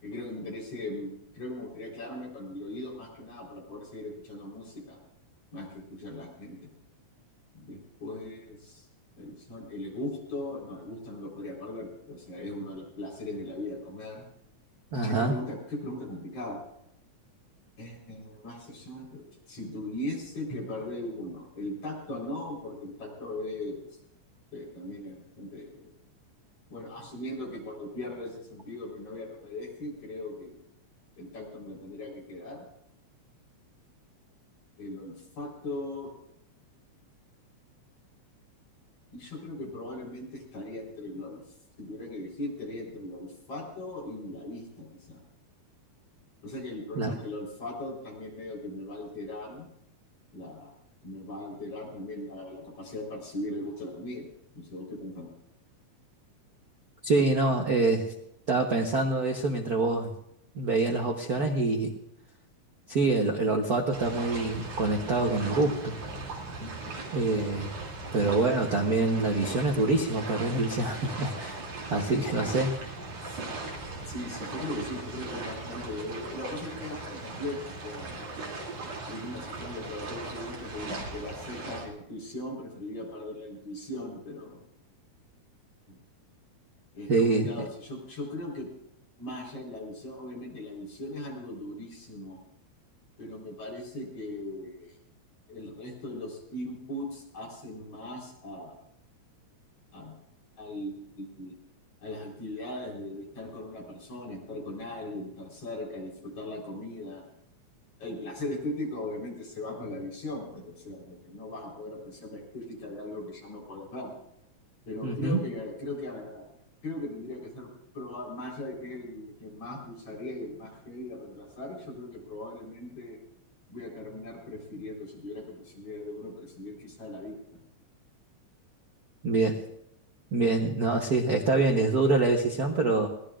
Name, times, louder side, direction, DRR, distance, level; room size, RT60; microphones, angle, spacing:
voice 1, 0.0-5.0 5.5-6.7 7.5-8.9 9.2-14.3 15.0-16.6 17.8-23.9 24.5-25.9 26.7-30.6 31.2-32.7 34.8-36.1 39.1-41.4 41.8-45.2 46.4-49.7 50.3-50.7 51.0-54.3 54.5-55.3 66.6-66.9 73.3-73.4 74.1-78.2 79.0-84.7 85.9-86.0 86.9-88.7 89.2-92.4 93.2-95.0 95.5-98.8 99.9-100.2 100.6-101.6 102.0-107.2 108.0-114.1 114.9-116.5 116.8-117.7 117.9-123.2 123.7-127.6, left 1 dB, 50° left, -1 dB, 5.2 m, -39 dB
voice 2, 14.9-15.3 47.0-47.1 57.0-58.0 58.5-60.1 60.5-61.9 62.9-66.0 67.1-67.7 68.1-72.8 87.1-87.5 115.0-115.4 129.2-129.6 130.3-133.1, right 3 dB, 75° right, 2 dB, 0.8 m, -26 dB
sound 1, 63.9-81.8, right 2 dB, 55° right, 3.9 m, -39 dB
23.5 x 18.0 x 2.5 m, 0.79 s
omnidirectional pair, 3.5 m